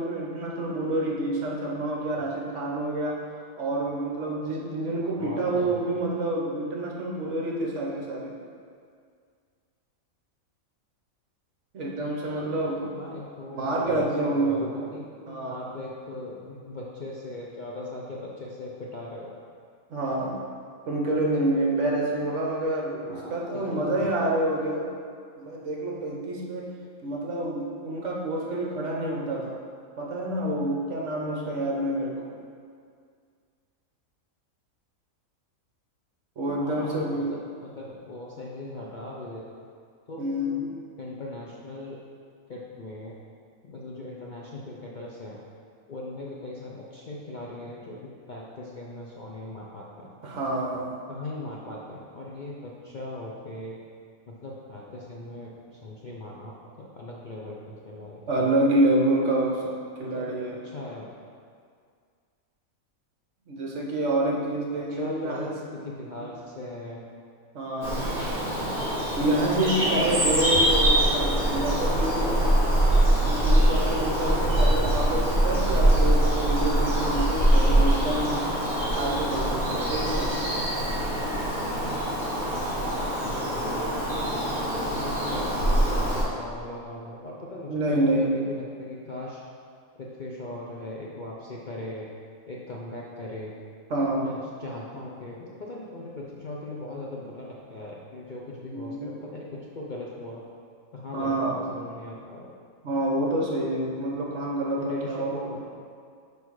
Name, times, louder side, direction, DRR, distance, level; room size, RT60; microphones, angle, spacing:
voice 1, 0.0-8.3 11.7-12.9 13.5-14.9 15.3-15.6 19.9-20.4 20.8-24.9 25.4-26.7 27.0-29.6 30.0-32.3 36.4-37.2 40.2-40.6 50.2-51.0 58.3-59.6 60.0-60.6 63.5-65.6 67.5-68.1 69.2-72.5 73.2-78.5 78.9-80.4 85.3-85.5 87.7-88.5 93.9-94.3 98.7-99.1 101.1-101.7 102.8-105.5, right 1 dB, 60° right, -2 dB, 1.3 m, -28 dB
voice 2, 5.2-5.8 12.4-12.6 12.9-15.1 15.5-19.3 23.1-24.1 36.6-39.5 40.1-40.3 41.0-42.0 42.5-43.2 43.6-45.4 45.9-50.2 51.1-53.8 54.3-58.5 59.6-59.7 60.0-60.3 60.6-61.1 64.9-67.1 71.5-72.5 83.5-84.0 84.9-89.4 90.0-92.1 92.5-93.5 94.1-100.4 100.9-102.5 104.8-105.6, left 2 dB, 45° left, -4 dB, 0.7 m, -39 dB
Bird vocalization bird call bird song, 67.8-86.2, right 1 dB, 35° right, 1.9 m, -24 dB
6.1 x 5.3 x 4.7 m, 2.1 s
omnidirectional pair, 1.5 m